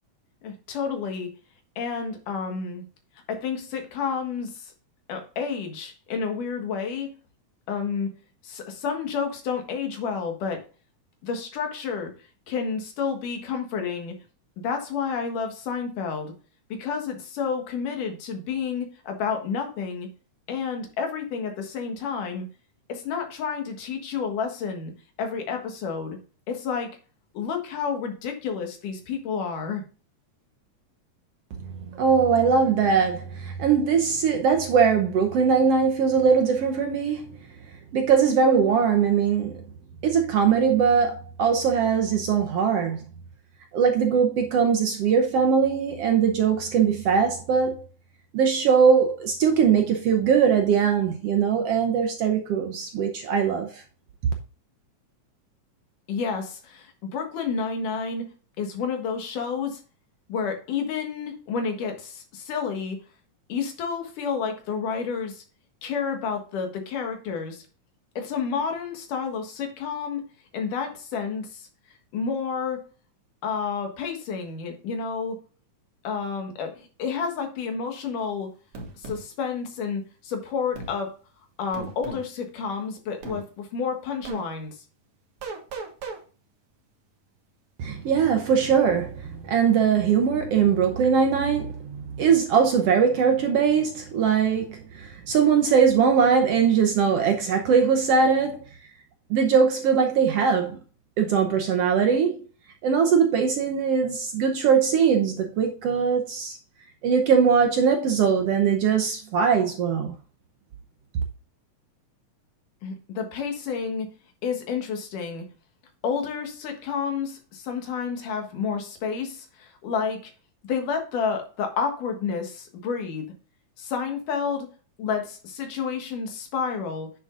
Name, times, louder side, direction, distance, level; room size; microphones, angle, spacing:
voice 1, 0.4-1.3 1.8-2.8 3.3-4.7 5.1-7.1 7.7-8.1 8.4-10.6 11.2-12.1 12.5-14.1 14.6-16.3 16.7-20.1 20.5-22.4 22.9-24.9 25.2-26.2 26.5-27.0 27.3-29.8 56.1-58.3 58.6-59.8 60.3-63.0 63.5-65.4 65.8-67.6 68.2-70.2 70.5-71.7 72.1-72.8 73.4-75.4 76.0-78.5 79.0-81.2 81.6-84.8 112.8-114.1 114.4-115.4 116.0-120.3 120.7-123.3 123.8-124.7 125.0-127.1, left 6 dB, 85° left, 3.2 m, -30 dB
voice 2, 31.5-37.4 37.9-39.6 40.0-43.0 43.7-47.8 48.3-53.8 87.8-98.6 99.3-100.8 101.2-102.4 102.8-106.6 107.0-110.1, right 6 dB, 70° right, 1.6 m, -21 dB
sound 1, 78.7-79.2 80.7-80.9 81.7-82.3 83.2-83.4 84.2-84.4 85.4-86.2, right 4 dB, 50° right, 2.1 m, -35 dB
9.5 x 6.8 x 2.5 m
omnidirectional pair, 3.6 m